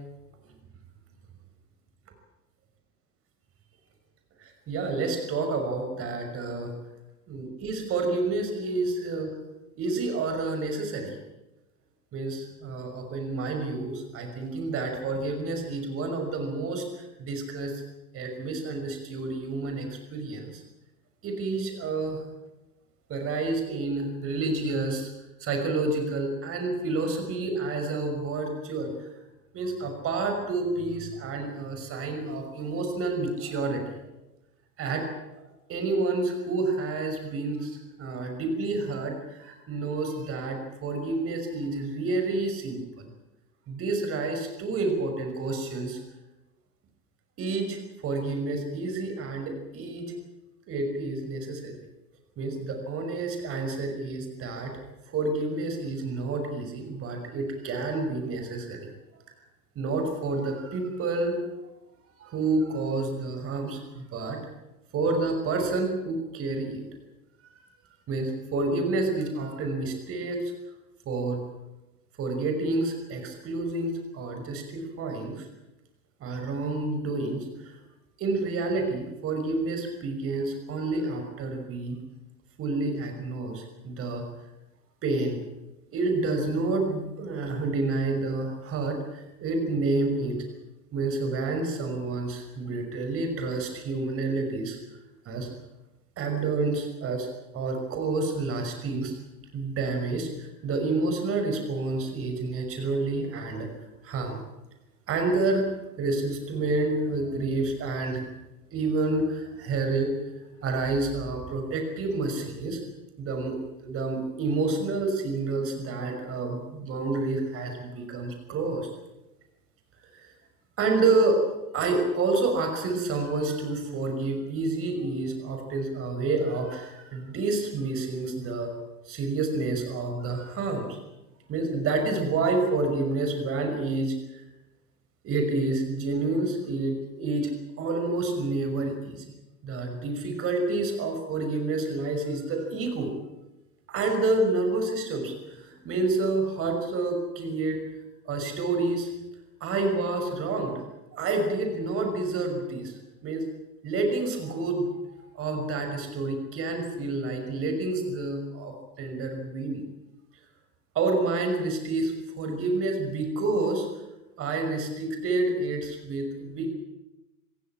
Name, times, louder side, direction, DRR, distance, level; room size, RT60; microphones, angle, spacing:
voice 1, 4.4-6.7 7.3-9.3 9.7-11.2 12.1-17.7 18.1-20.6 21.2-22.2 23.1-25.1 25.4-29.1 29.5-33.8 34.8-35.1 35.7-43.1 43.7-46.0 47.4-50.1 50.7-51.7 52.4-54.8 55.1-58.9 59.8-61.4 62.2-64.4 64.9-66.8 68.1-70.5 71.1-71.4 72.2-75.5 76.2-77.8 78.2-82.0 82.6-84.3 85.0-85.4 85.9-90.4 90.9-94.8 95.3-95.5 96.2-97.3 97.5-99.1 99.5-103.7 104.0-104.4 105.1-105.6 106.0-108.2 108.7-110.1 110.6-112.8 113.2-118.9 120.1-120.3 120.8-121.4 121.7-128.7 129.1-131.0 131.5-134.4 135.2-139.2 139.6-143.1 143.9-147.8 148.3-149.1 149.6-150.8 151.1-153.4 153.8-154.9 155.3-159.8 160.9-163.9 164.4-166.7, right 3 dB, 30° right, 5 dB, 5.8 m, -29 dB
27.0 x 15.5 x 8.9 m, 1.0 s
figure-of-eight pair, 95°, 47 cm